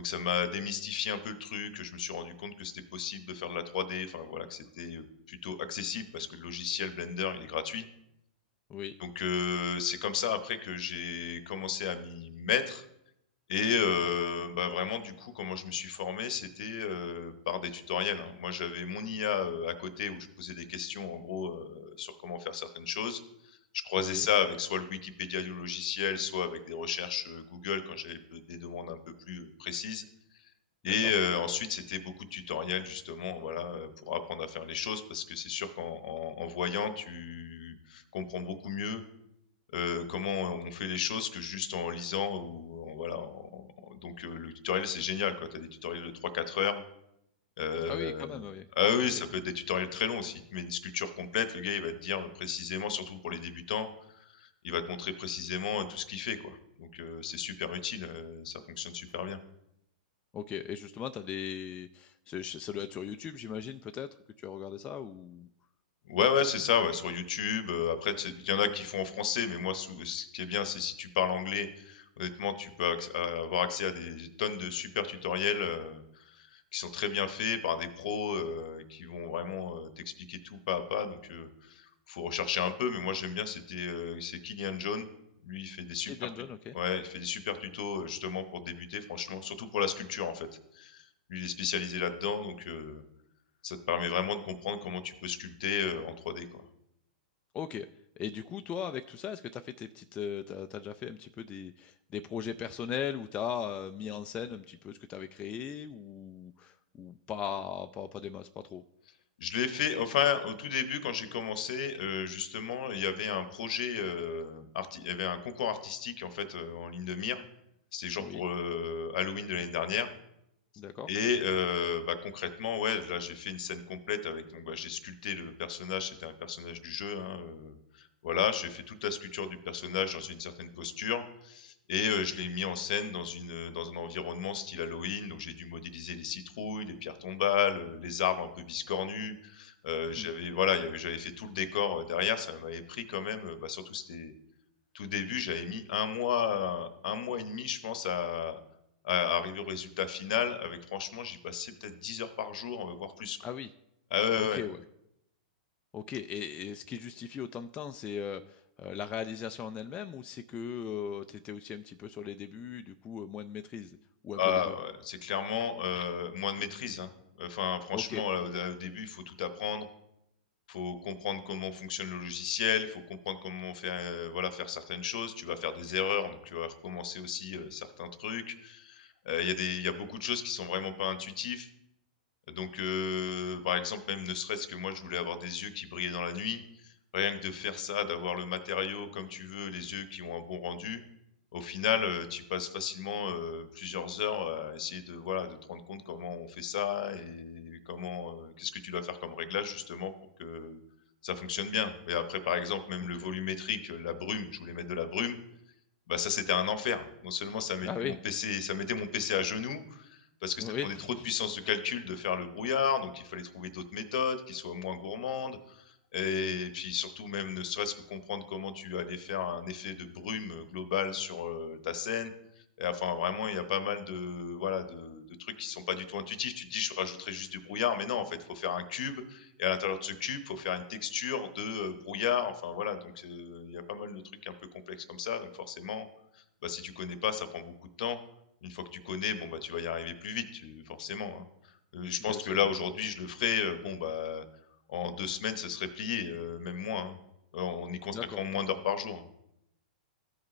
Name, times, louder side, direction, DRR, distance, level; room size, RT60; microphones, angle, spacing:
voice 1, 0.0-7.9 9.0-12.8 13.5-23.2 23.7-29.0 29.3-30.1 30.8-39.0 39.7-46.8 47.6-48.4 48.8-53.9 54.1-59.4 66.1-85.1 85.4-86.1 86.7-90.5 90.7-93.0 93.6-96.5 109.4-117.4 117.9-120.1 121.1-144.3 144.9-148.6 149.0-153.4 154.1-154.6 164.4-167.1 167.4-169.9 170.7-181.7 182.5-186.6 187.1-191.0 191.5-200.1 200.4-200.8 201.2-205.4 206.1-210.9 211.2-215.8 216.1-222.3 222.8-234.5 234.9-236.1 236.6-237.7 238.0-238.2 238.6-241.4 241.9-244.4 244.9-247.2 247.5-249.3, left 8 dB, 65° left, 11 dB, 0.9 m, -33 dB
voice 2, 47.9-48.7 60.3-64.1 64.4-65.5 86.1-86.8 97.5-97.9 98.2-108.8 118.2-118.4 120.8-121.1 140.2-140.3 153.4-153.7 154.4-154.8 155.9-164.0 164.2-164.7 167.9-168.2 203.2-203.3 207.8-208.2 210.6-211.3 242.3-242.7 248.1-248.4, left 8 dB, 25° left, 8 dB, 0.3 m, -39 dB
14.5 x 5.0 x 3.1 m, 0.80 s
hypercardioid pair, 125°, 5 cm